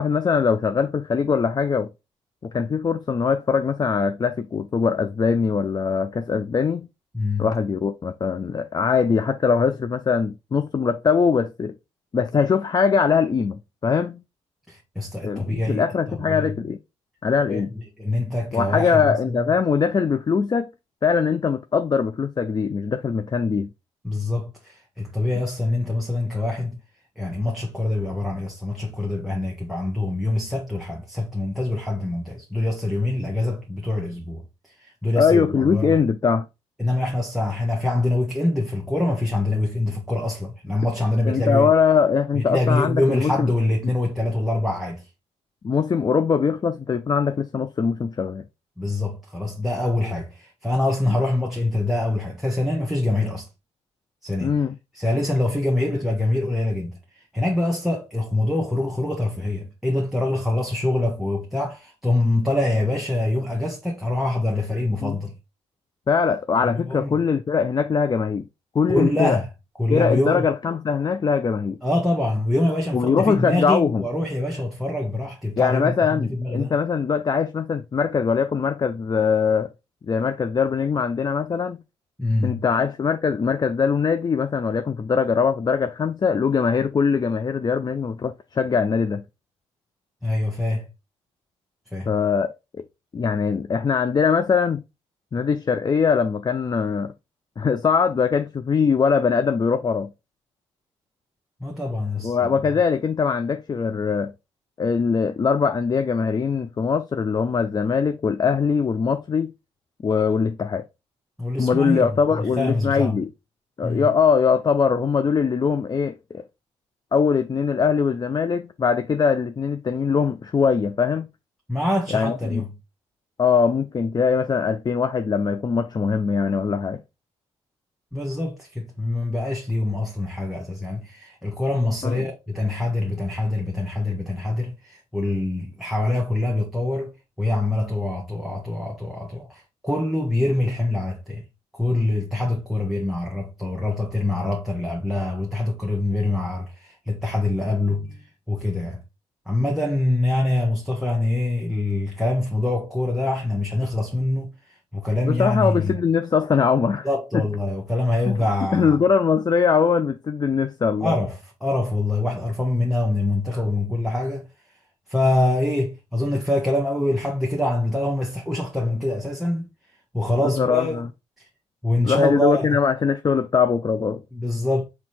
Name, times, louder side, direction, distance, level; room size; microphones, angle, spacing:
voice 1, 0.0-1.9 2.4-6.9 7.4-11.8 12.1-14.2 15.2-16.8 17.2-17.7 18.5-20.7 21.0-23.7 35.1-36.5 41.3-43.5 45.6-48.4 51.1-51.2 54.4-54.7 65.0-65.2 66.1-68.5 68.7-69.4 69.9-71.8 72.9-74.0 75.6-79.7 80.1-81.8 82.4-89.2 92.1-92.5 93.1-94.8 95.3-97.1 97.6-100.1 102.2-104.3 104.8-109.5 110.0-110.9 111.6-113.3 113.8-116.4 117.1-121.3 122.1-122.6 123.4-127.0 132.0-132.3 155.2-157.1 157.3-157.4 158.3-158.4 158.7-161.1 170.4-171.1 172.0-174.2, left 6 dB, 30° left, 0.4 m, -22 dB
voice 2, 7.1-7.5 14.7-16.6 17.5-19.4 24.0-26.8 27.2-36.0 36.8-41.7 42.3-45.1 48.8-53.5 54.2-54.5 54.9-65.3 66.6-67.1 68.9-69.5 69.8-70.4 71.8-76.7 82.2-82.6 90.2-90.9 91.9-92.1 101.6-102.5 111.4-113.2 113.8-114.1 121.7-122.7 128.1-137.1 137.4-141.4 141.7-149.0 149.5-156.0 157.0-159.0 161.0-164.5 165.1-169.7 170.1-171.1 171.4-171.5 171.8-172.7 174.3-174.8, left 2 dB, ahead, 1.1 m, -25 dB
4.1 x 2.8 x 4.2 m
hypercardioid pair, 50°, 15 cm